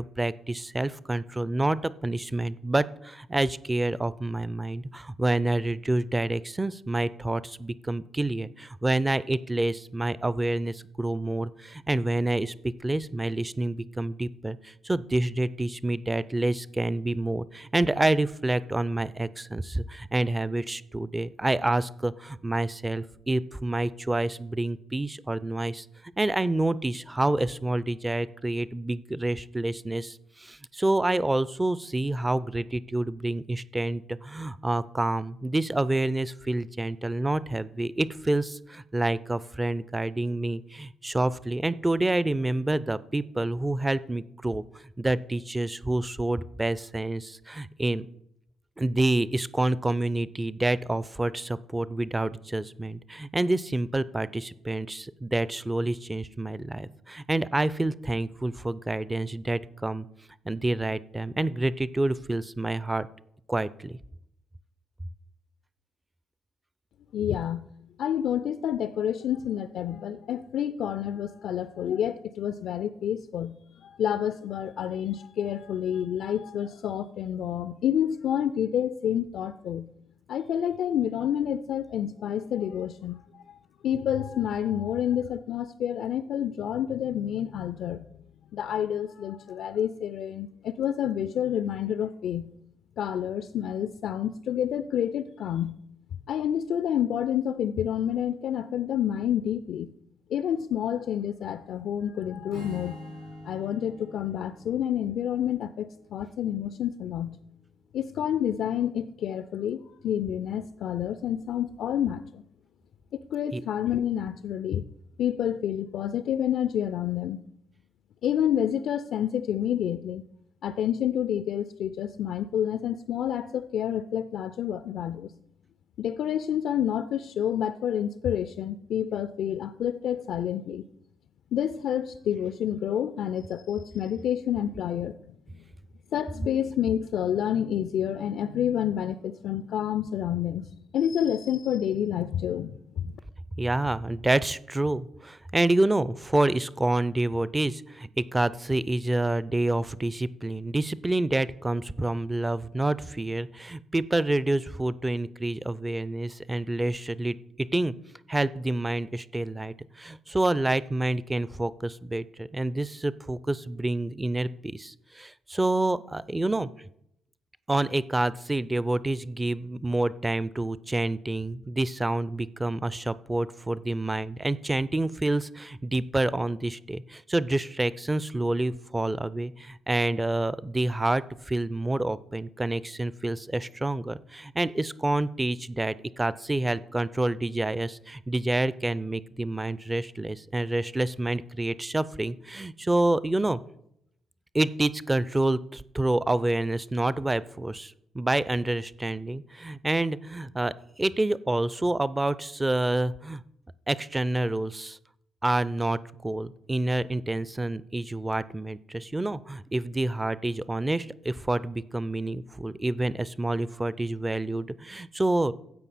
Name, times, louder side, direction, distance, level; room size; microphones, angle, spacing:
voice 1, 0.0-25.9 26.2-44.6 45.0-48.1 48.8-60.1 60.5-63.1 63.5-64.0 113.5-113.6 143.6-157.4 157.7-157.9 158.3-166.7 167.7-193.6 194.5-203.4 203.9-205.0 205.4-215.5, right 2 dB, 20° right, 0.5 m, -28 dB
voice 2, 67.1-67.7 68.0-79.9 80.3-83.5 83.8-88.0 88.5-92.5 93.0-95.8 96.3-99.9 100.3-103.1 103.4-107.4 107.9-112.4 113.1-114.9 115.2-117.4 118.2-120.2 120.6-125.3 126.0-130.9 131.5-135.1 135.5-135.6 136.1-143.1, left 10 dB, 60° left, 0.3 m, -29 dB
Strum, 102.5-106.7, left 1 dB, 70° right, 2.5 m, -46 dB
15.5 x 5.4 x 4.1 m
figure-of-eight pair, 40°, 0 cm